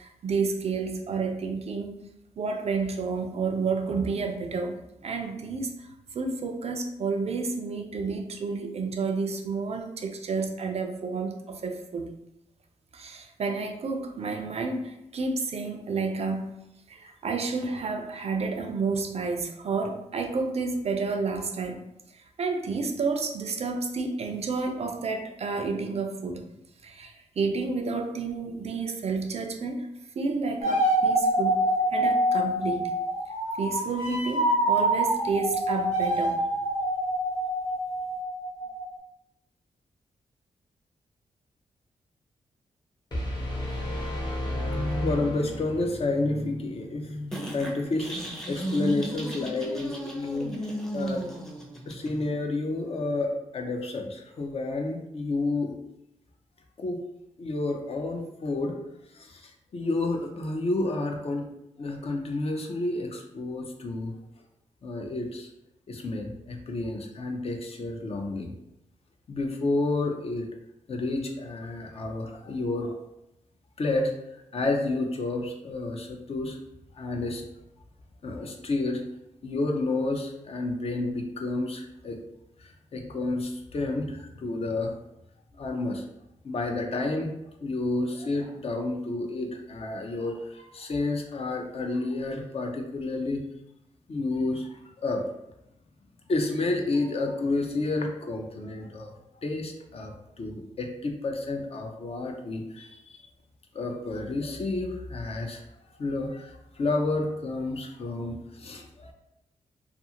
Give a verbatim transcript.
these skills or a thinking what went wrong or what could be a better. And these full focus always need to be truly enjoy the small textures and a warmth of a food. When I cook, my mind keeps saying like a I should have added a more spice or I cooked this better last time. And these thoughts disturbs the enjoy of that uh, eating of food. Eating without the, the self-judgment feel like a peaceful and a complete. Peaceful eating always tastes a better. One of the strongest scientific, scientific explanations lies in uh, scenario uh, adaptations. When you cook your own food, You're, uh, you are con- uh, continuously exposed to uh, its smell, appearance, and texture longing before it reach uh, our your plate as you chop uh, sattus and uh, steers. Your nose and brain becomes a, a constant to the arms. By the time you sit down to eat, uh, your senses are earlier particularly used up. Smell is a crucial component of taste. Up to eighty percent of what we uh, perceive as flo- flower comes from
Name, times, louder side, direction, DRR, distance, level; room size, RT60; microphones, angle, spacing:
voice 1, 0.0-1.9 2.4-12.1 12.9-16.5 16.9-21.8 22.1-26.4 26.8-29.9 30.2-31.6 31.9-32.9 33.6-36.4, right 4 dB, 50° right, 4 dB, 0.4 m, -30 dB
sound 1, 30.6-38.9, right 1 dB, 80° left, 1.0 m, -26 dB
sound 2, 43.1-46.1, left 1 dB, 30° left, 0.9 m, -32 dB
voice 2, 43.6-48.1 48.5-50.6 50.9-51.2 51.9-55.7 56.8-57.0 57.4-58.7 59.1-61.5 61.8-64.1 64.8-65.5 65.9-68.5 69.3-70.5 70.9-73.0 73.8-74.1 74.5-76.6 77.0-77.4 78.2-79.0 79.4-82.2 82.6-84.9 85.6-86.0 86.4-87.3 87.6-93.4 94.1-95.3 96.3-99.1 99.4-103.2 103.7-105.6 106.0-109.1, left 2 dB, 50° left, 2 dB, 0.5 m, -30 dB
sound 3, 47.3-52.3, right 1 dB, 5° left, 0.6 m, -35 dB
2.5 x 2.4 x 2.8 m, 0.84 s
cardioid pair, 80°, 13 cm